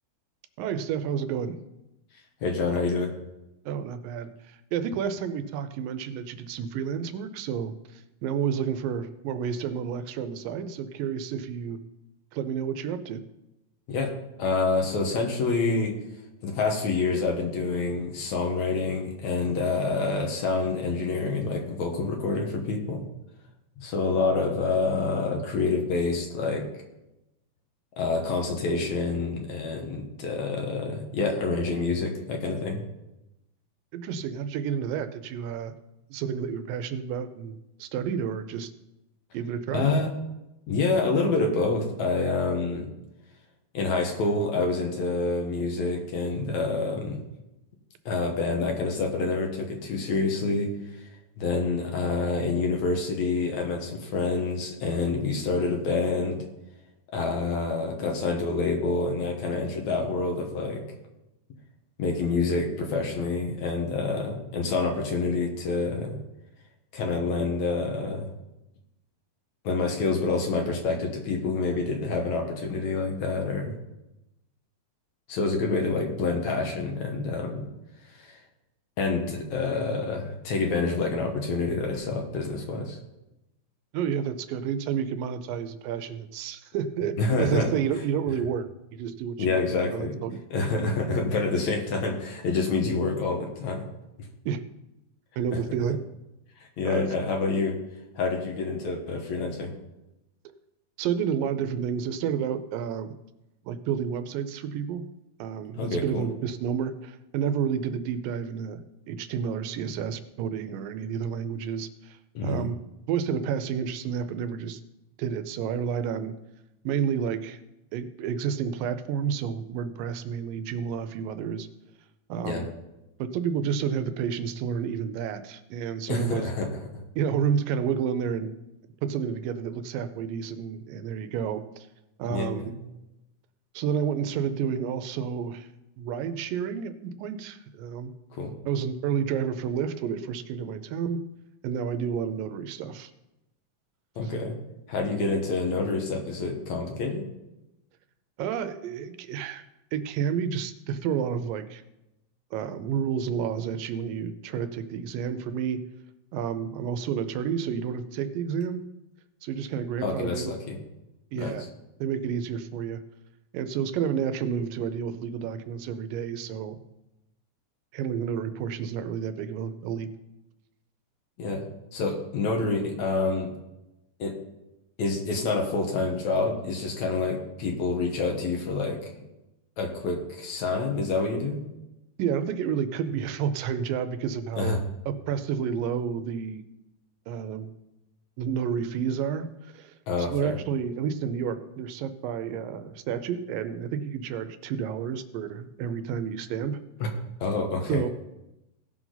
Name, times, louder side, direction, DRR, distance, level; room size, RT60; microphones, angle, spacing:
voice 1, 0.6-1.6 3.7-11.8 12.3-13.2 33.9-35.7 36.1-38.7 39.3-39.9 83.9-89.7 89.9-90.4 94.5-94.6 95.4-96.0 96.8-97.1 101.0-103.1 103.7-105.1 105.4-108.8 109.1-112.8 113.1-114.8 115.2-116.3 116.8-117.6 117.9-121.7 122.3-122.7 123.2-126.5 127.2-128.6 129.0-131.9 132.2-132.7 133.8-135.7 136.0-138.1 138.7-141.2 141.6-143.1 148.4-149.6 149.9-151.8 152.5-155.9 156.3-158.9 159.4-160.5 161.3-161.7 162.0-163.0 163.5-166.8 167.9-170.1 182.2-184.8 185.1-186.6 187.3-187.7 188.4-196.8 197.9-198.1, right 8 dB, 90° right, 10 dB, 2.4 m, -30 dB
voice 2, 2.4-3.1 13.9-14.1 14.4-15.9 16.4-23.0 23.8-26.7 28.0-32.8 39.7-40.1 40.7-42.9 43.7-47.2 48.1-50.7 51.0-51.1 51.4-56.4 57.1-60.8 62.0-66.2 66.9-68.3 69.6-73.8 75.3-77.7 78.2-78.4 79.0-83.0 87.2-87.7 89.4-90.2 90.5-93.8 96.8-97.8 98.2-99.7 105.7-106.2 112.3-112.7 122.5-122.6 126.1-127.0 132.3-132.7 138.4-138.5 144.2-144.6 144.9-147.3 160.0-160.8 161.4-161.6 171.4-171.6 171.9-173.5 174.2-174.3 175.0-179.1 179.8-181.6 184.6-184.8 190.1-190.6 197.0-197.1 197.4-198.1, left 3 dB, 65° left, 2 dB, 2.5 m, -27 dB
17.5 x 6.1 x 4.0 m, 0.93 s
omnidirectional pair, 3.9 m